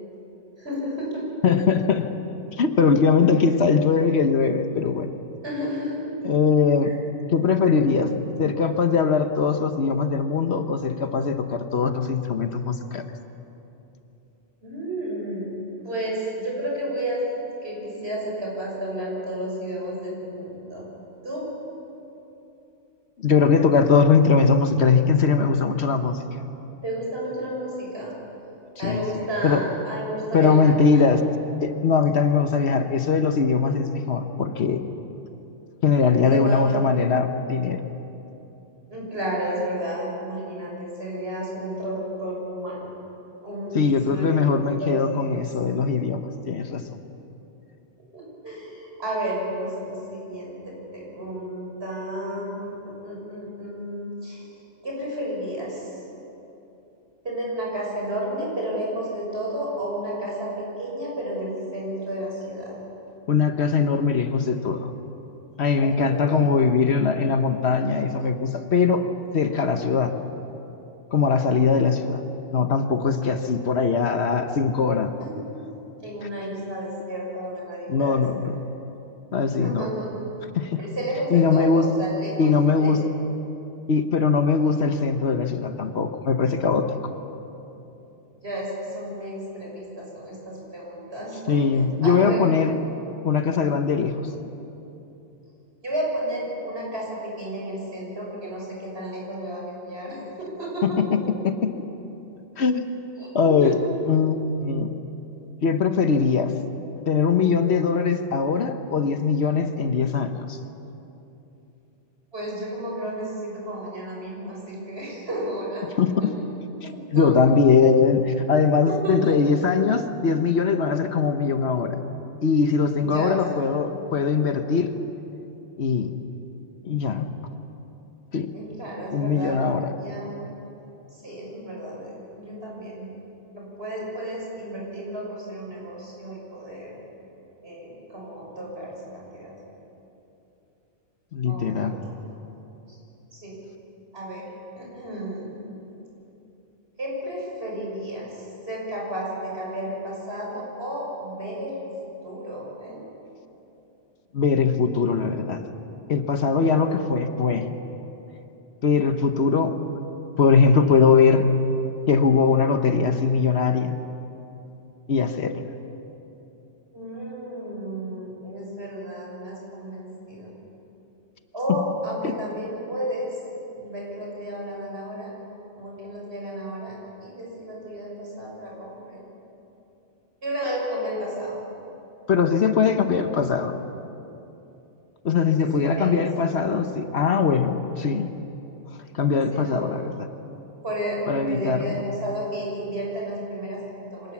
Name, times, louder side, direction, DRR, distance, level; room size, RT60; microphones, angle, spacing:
voice 1, 0.6-1.3 5.4-6.1 6.8-6.9 7.7-7.9 14.6-17.2 17.6-20.9 21.2-21.4 26.8-28.1 28.8-30.7 36.2-36.8 38.9-42.9 43.4-45.3 48.1-54.5 54.8-55.9 57.2-62.8 65.8-66.5 75.2-75.5 76.0-78.2 78.4-78.5 79.6-80.1 80.8-82.5 82.8-82.9 88.4-91.7 92.0-92.4 95.8-101.1 103.2-103.7 112.3-115.8 116.2-116.3 116.8-117.3 118.9-119.4 123.0-123.9 128.5-129.6 130.0-130.4 131.2-133.1 133.5-137.0 137.6-139.5 141.4-142.2 143.3-143.5 144.1-144.5 144.8-145.6 147.0-148.3 148.7-151.7 152.2-153.0 156.5-156.8 166.9-170.5 171.5-173.3 173.8-175.3 175.8-176.9 177.2-179.2 180.4-181.5 185.6-186.2 189.5-189.9 190.8-194.3, right 1 dB, 55° right, -3 dB, 6.6 m, -32 dB
voice 2, 1.4-2.1 2.6-5.1 6.2-6.9 7.3-8.1 8.4-13.0 23.2-26.2 28.8-29.6 30.3-31.2 31.6-34.8 35.8-37.8 43.7-46.8 63.3-64.9 65.6-69.1 69.3-70.1 71.1-72.2 72.5-75.2 77.9-78.6 79.3-79.8 80.5-80.8 81.3-81.9 82.4-83.0 83.9-86.9 91.5-92.8 93.2-94.2 100.8-101.7 102.6-102.9 103.3-103.8 104.1-104.9 105.6-106.5 107.1-110.6 116.0-116.3 116.8-122.0 122.4-124.9 125.8-126.1 126.8-127.3 128.3-128.5 129.1-129.9 141.3-142.0 154.3-155.6 156.1-157.7 158.8-159.8 160.4-161.5 162.1-164.0 165.1-165.6 171.7-171.8 172.2-172.3 182.3-183.7 185.2-188.3 189.1-190.3 191.3-192.0, left 5 dB, 65° left, 8 dB, 1.2 m, -21 dB
25.0 x 18.5 x 7.2 m, 3.0 s
omnidirectional pair, 1.2 m